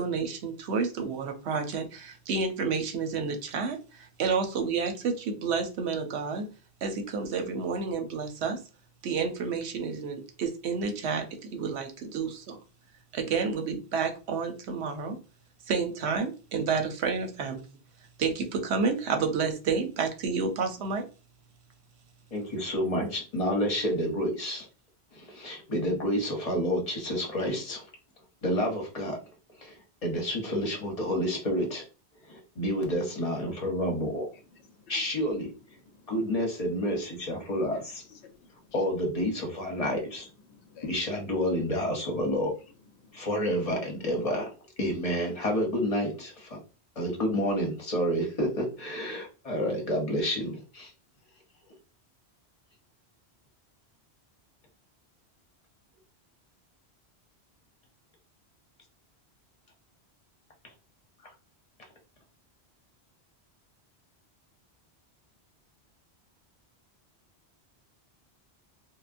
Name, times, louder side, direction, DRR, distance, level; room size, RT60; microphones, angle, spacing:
voice 1, 0.0-6.5 6.8-8.6 9.0-11.2 11.5-12.6 13.1-15.2 15.7-17.6 18.2-21.1, right 5 dB, 85° right, 5 dB, 0.9 m, -30 dB
voice 2, 22.3-24.7 25.1-27.9 28.4-29.2 29.6-31.9 32.2-34.3 34.9-35.5 36.1-38.0 38.7-40.3 40.8-42.5 43.1-44.5 44.8-46.6 47.0-50.9, equal, 40° left, 1 dB, 0.7 m, -29 dB
voice 3, 34.3-35.0 35.8-36.1 37.7-38.8 40.5-41.0 43.0-43.3, left 7 dB, 85° left, 7 dB, 0.9 m, -53 dB
3.7 x 2.0 x 2.5 m, 0.34 s
omnidirectional pair, 1.1 m